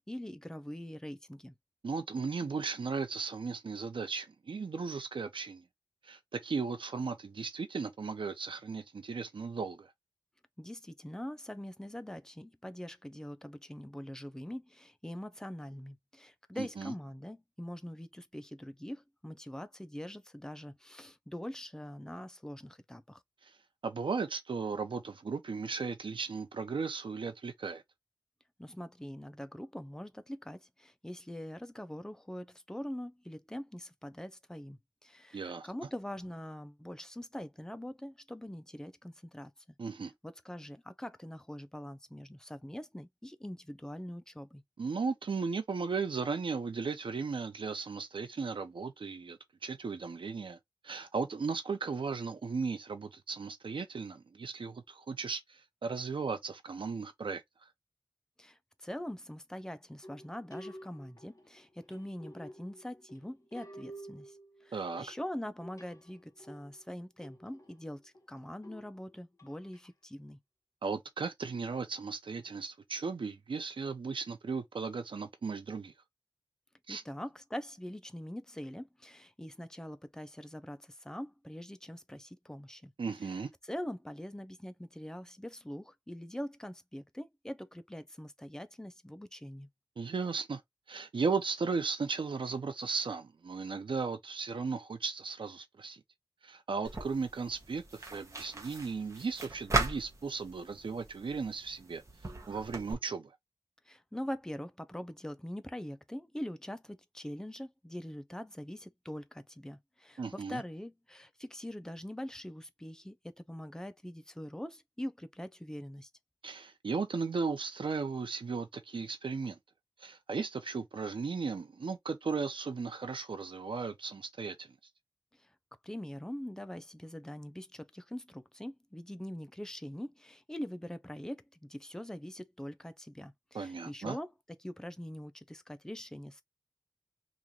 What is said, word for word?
или игровые рейтинги. Ну вот мне больше нравятся совместные задачи и дружеское общение. Такие вот форматы действительно помогают сохранять интерес надолго. Действительно, совместные задачи и поддержка делают обучение более живыми и эмоциональными. Когда есть Мгм. команда и можно увидеть успехи других, мотивация держится даже дольше на сложных этапах. А бывает, что работа в группе мешает личному прогрессу или отвлекает. Но смотри, иногда группа может отвлекать, если разговоры уходят в сторону или темп не совпадает с твоим. Ясно. Кому-то важно больше самостоятельной работы, чтобы не терять концентрацию. Мгм. Вот скажи, а как ты находишь баланс между совместной и индивидуальной учебой? Ну вот мне помогает заранее выделять время для самостоятельной работы и отключать уведомления. А вот насколько важно уметь работать самостоятельно, если вот хочешь развиваться в командных проектах? В целом, самостоятельность важна даже в команде. Это умение брать инициативу и ответственность. Так. Еще она помогает двигаться своим темпом и делать командную работу более эффективной. А вот как тренировать самостоятельность в учебе, если обычно привык полагаться на помощь других? Итак, ставь себе личные мини-цели и сначала пытайся разобраться сам, прежде чем спросить помощи. Угу. В целом полезно объяснять материал себе вслух или делать конспекты. Это укрепляет самостоятельность в обучении. Ясно. Я вот стараюсь сначала разобраться сам, но иногда вот все равно хочется сразу спросить. А вот кроме конспектов и объяснений, есть вообще другие способы развивать уверенность в себе во время учебы? Ну, во-первых, попробуй делать мини-проекты или участвовать в челлендже, где результат зависит только от тебя. Угу. Во-вторых, фиксируй даже небольшие успехи. Это помогает видеть свой рост и укреплять уверенность. Я вот иногда устраиваю себе вот такие эксперименты. А есть вообще упражнения, ну, которые особенно хорошо развивают самостоятельность? К примеру, давай себе задание без четких инструкций, веди дневник решений или выбирай проект, где все зависит только от тебя. Понятно. Еще такие упражнения учат искать решения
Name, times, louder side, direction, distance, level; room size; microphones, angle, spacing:
voice 1, 0.0-1.5 10.6-23.2 28.6-39.5 40.2-44.6 58.4-70.4 76.9-82.9 83.2-83.3 83.6-89.7 103.9-116.1 125.4-125.5 125.8-134.3 134.6-136.4, equal, 5° left, 0.5 m, -43 dB
voice 2, 1.8-5.6 6.0-9.9 16.5-16.9 23.4-23.5 23.8-27.8 35.3-35.7 39.8-40.1 44.8-50.6 50.8-57.7 64.7-65.1 70.8-75.9 76.9-77.0 83.0-83.5 90.0-90.6 90.9-96.0 96.4-102.0 102.5-103.3 110.2-110.6 116.4-119.6 120.0-124.7 133.5-134.2, right 4 dB, 85° right, 0.6 m, -36 dB
sound 1, 60.0-69.8, equal, 40° left, 1.1 m, -52 dB
sound 2, 96.8-102.9, right 3 dB, 35° right, 1.0 m, -38 dB
3.0 x 2.5 x 3.6 m
wide cardioid pair, 80°, 8 cm